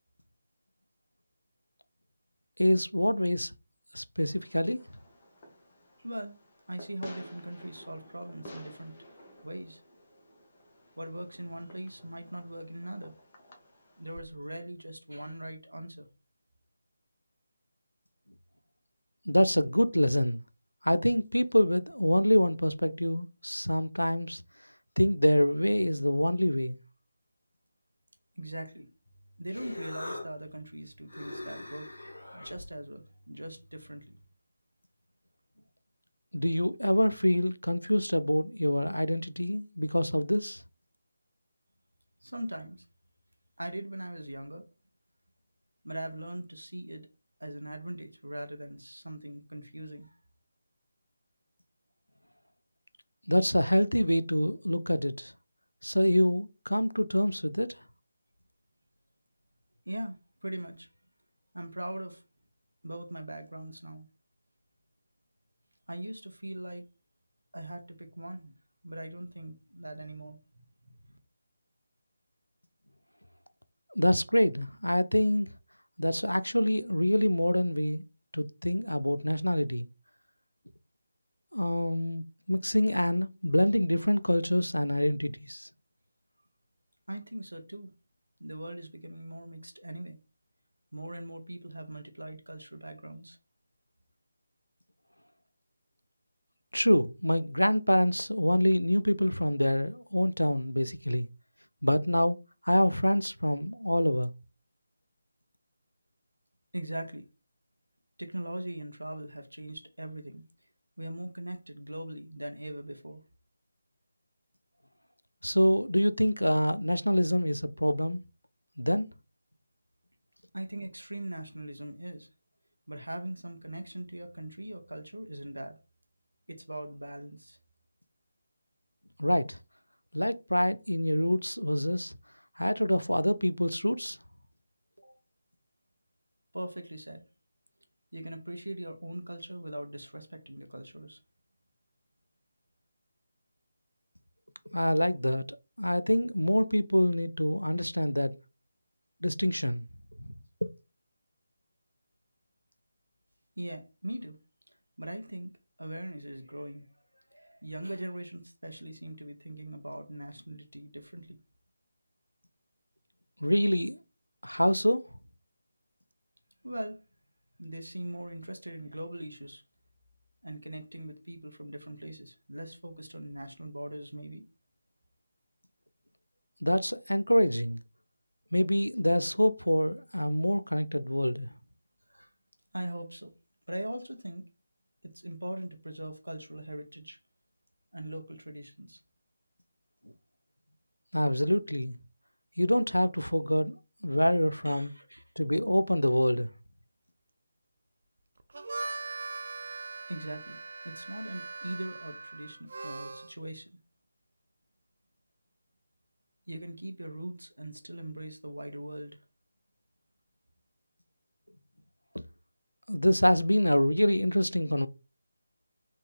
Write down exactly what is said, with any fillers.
Is what ways specifically? Well, I see how different countries solve problems in different ways. What works in one place might not work in another. There is rarely just one right answer. That's a good lesson. I think people with only one perspective sometimes think their way is the only way. Exactly. They don't realize the other countries do things that work just as well, just differently. Do you ever feel confused about your identity because of this? Sometimes. I did when I was younger, but I've learned to see it as an advantage rather than something confusing. That's a healthy way to look at it. So you come to terms with it? Yeah, pretty much. I'm proud of both my backgrounds now. I used to feel like I had to pick one, but I don't think that anymore. That's great. I think that's actually a really modern way to think about nationality. Um, mixing and blending different cultures and identities. I think so too. The world is becoming more mixed anyway. More and more people have multiplied cultural backgrounds. True, my grandparents only knew people from their own town basically. But now I have friends from all over. Exactly. Technology and travel have changed everything. We are more connected globally than ever before. So, do you think uh, nationalism is a problem then? I think extreme nationalism is, but having some connection to your country or culture isn't bad. It's about balance. Right. Like pride in your roots versus hatred of other people's roots? Perfectly said. You can appreciate your own culture without disrespecting the cultures. I like that. I think more people need to understand that distinction. Yeah, me too. But I think awareness is growing. Younger generations especially seem to be thinking about nationality differently. Really? How so? Well, they seem more interested in global issues and connecting with people from different places, less focused on national borders, maybe. That's encouraging. Maybe there's hope for a more connected world. I hope so. But I also think it's important to preserve cultural heritage and local traditions. Absolutely. You don't have to forget where you're from to be open the world. Exactly. It's not an either or tradition or situation. You can keep your roots and still embrace the wider world. This has been a really interesting con-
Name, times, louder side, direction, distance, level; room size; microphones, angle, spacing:
voice 1, 2.6-3.5 3.9-4.8 19.3-20.4 20.8-24.4 25.0-26.8 36.3-40.6 53.3-55.3 55.8-57.7 74.0-75.5 76.0-78.0 78.3-79.9 81.5-85.7 96.7-101.3 101.8-102.4 102.7-104.3 115.4-118.2 118.8-119.1 129.2-129.6 130.1-132.1 132.6-134.2 144.7-145.4 145.8-148.3 149.2-149.8 150.2-150.3 150.6-150.7 163.4-164.0 164.4-165.1 176.6-177.8 178.5-181.5 191.1-192.0 192.6-193.7 194.0-194.9 195.4-196.5 212.1-212.2 212.9-214.9, equal, 85° left, 0.3 m, -26 dB
Fireworks, 4.2-14.2, equal, 30° left, 0.8 m, -52 dB
voice 2, 6.0-6.4 6.7-9.0 9.4-9.8 11.0-13.1 14.0-16.1 28.4-28.9 29.4-31.9 32.3-34.2 42.2-42.8 43.6-44.7 45.8-47.1 47.4-50.2 59.9-60.2 60.4-60.9 61.5-62.2 62.8-64.1 65.9-66.9 67.5-68.5 68.8-70.4 70.9-71.2 87.1-87.9 88.4-90.2 90.9-93.4 106.7-107.3 108.2-110.4 111.0-113.2 120.5-122.3 122.9-125.8 126.5-127.6 135.0-135.2 136.5-137.2 138.1-141.2 153.6-154.4 155.0-155.5 155.8-156.9 157.1-161.4 166.6-167.0 167.6-169.6 170.4-174.4 182.1-182.3 182.7-183.3 183.7-184.4 185.0-187.2 187.9-189.0 194.6-195.2 200.1-203.8 206.5-209.2, right 1 dB, 75° right, 0.7 m, -40 dB
Human voice, 29.1-34.2, left 1 dB, 60° left, 1.0 m, -44 dB
Harmonica, 198.4-203.3, right 3 dB, 50° right, 0.3 m, -40 dB
3.5 x 2.1 x 3.2 m
figure-of-eight pair, 155°, 0 cm